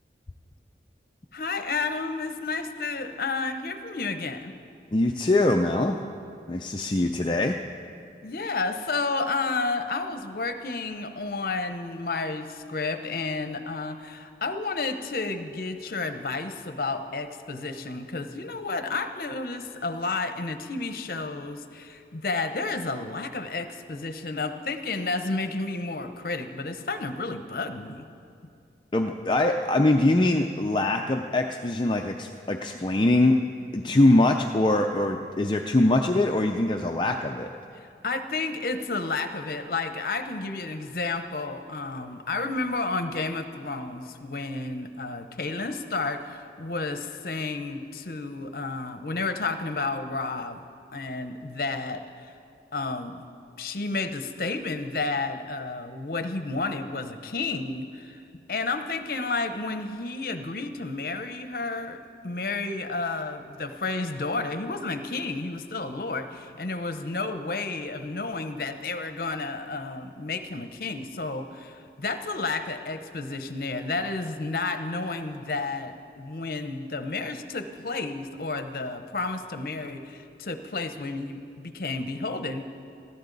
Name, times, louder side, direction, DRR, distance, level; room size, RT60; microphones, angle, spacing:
voice 1, 1.3-4.5 8.2-28.1 37.8-50.6 50.9-52.3 52.7-53.2 53.6-58.2 58.5-82.6, left 3 dB, 55° left, 8 dB, 0.8 m, -31 dB
voice 2, 4.9-6.0 6.5-7.6 28.9-33.4 33.7-37.5, left 2 dB, 25° left, 3 dB, 0.4 m, -23 dB
20.5 x 14.5 x 4.0 m, 2.4 s
head